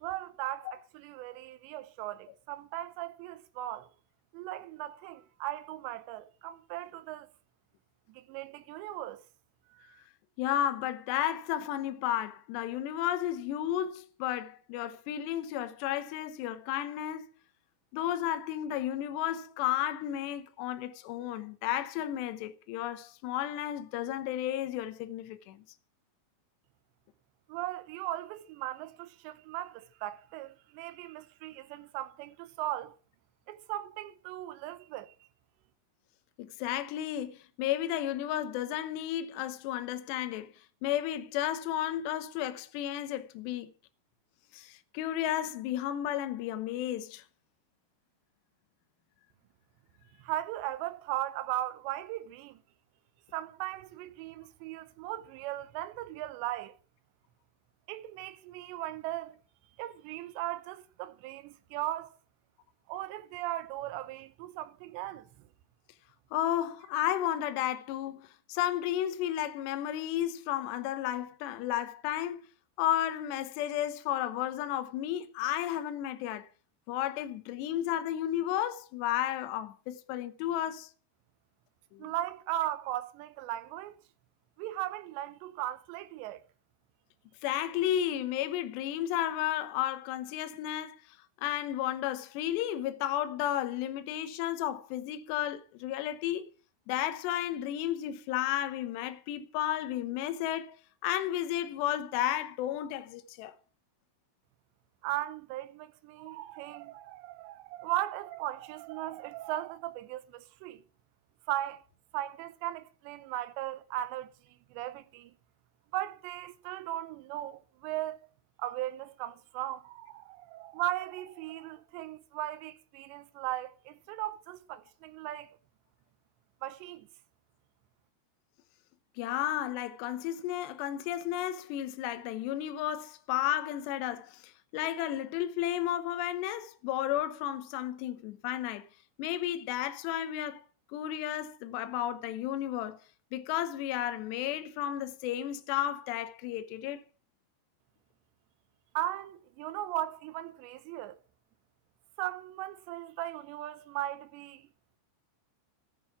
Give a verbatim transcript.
Well, that's actually very reassuring. Sometimes I feel small, like nothing I do matter compared to this gigantic universe. Yeah, but that's the funny part. The universe is huge, but your feelings, your choices, your kindness, those are things the universe can't make on its own. That's your magic. Your smallness doesn't erase your significance. Well, you always manage to shift my perspective. Maybe mystery isn't something to solve, it's something to live with. Exactly. Maybe the universe doesn't need us to understand it. Maybe it just wants us to experience it, be curious, be humble, and be amazed. Have you ever thought about why we dream? Sometimes we dreams feels more real than the real life. It makes me wonder if dreams are just the brain's chaos or if they are doorway to something else. Oh, I wonder that too. Some dreams feel like memories from other lifetime, lifetime or messages for a version of me I haven't met yet. What if dreams are the universe? Why of whispering to us? Like a cosmic language we haven't learned to translate yet. Exactly. Maybe dreams are our, our consciousness and wanders freely without the limitations of physical reality. That's why in dreams we fly, we met people, we miss it, and visit worlds that don't exist here. And that makes me think what if consciousness itself is the biggest mystery? Sci- scientists can explain matter, energy, gravity, but they still don't know where awareness comes from. Why we feel things, why we experience life instead of just functioning like machines. Yeah, like consciousness, consciousness feels like the universe spark inside us, like a little flame of awareness borrowed from something infinite. Maybe that's why we are curious about the universe because we are made from the same stuff that created it. And you know what's even crazier? Someone says the universe might be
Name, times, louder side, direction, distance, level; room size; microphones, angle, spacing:
voice 1, 0.0-3.9 4.3-7.3 8.1-9.2 9.7-10.0 27.5-33.0 33.5-35.1 50.2-52.6 53.3-56.8 57.9-59.4 59.8-62.2 62.9-65.5 82.0-84.0 84.6-86.4 105.0-110.8 111.5-111.8 112.1-115.3 115.9-118.3 118.6-125.6 126.6-127.1 149.0-151.2 152.2-154.7, right 14 dB, 75° right, 2.7 m, -37 dB
voice 2, 10.4-17.3 17.9-25.6 36.4-40.5 40.8-43.7 44.5-47.2 66.3-72.4 72.8-76.5 76.9-80.9 81.9-82.1 87.4-91.0 91.4-96.5 96.9-103.5 129.2-138.9 139.2-140.6 140.9-143.0 143.3-147.0, left 12 dB, 75° left, 2.7 m, -33 dB
14.0 x 9.3 x 5.9 m
omnidirectional pair, 5.8 m